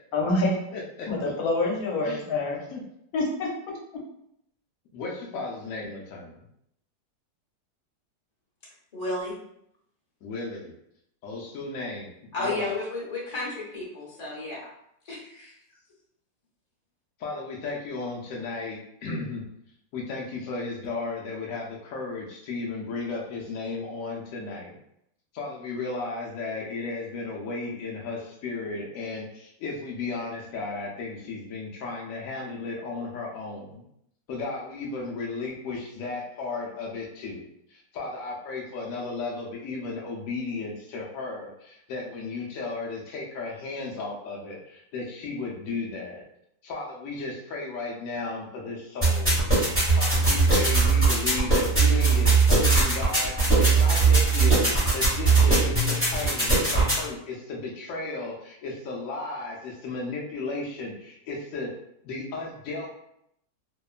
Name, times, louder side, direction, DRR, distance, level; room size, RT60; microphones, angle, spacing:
voice 1, 0.1-0.6 1.1-2.6 3.1-3.5, left 2 dB, 65° left, -2 dB, 1.1 m, -26 dB
voice 2, 0.7-1.1 2.0-2.2 2.7-2.8 4.9-6.4 10.2-10.7 11.2-12.1 12.4-12.7 17.2-19.4 19.9-24.8 25.3-33.8 34.3-46.2 46.6-49.5 49.9-61.7 62.0-62.9, left 3 dB, 80° left, -1 dB, 0.7 m, -34 dB
voice 3, 8.9-9.3 12.3-14.7 15.1-15.6, left 2 dB, 40° left, -7 dB, 0.5 m, -32 dB
sound 1, 49.0-57.0, right 3 dB, 10° right, 0.8 m, -20 dB
2.9 x 2.2 x 2.3 m, 0.75 s
omnidirectional pair, 2.0 m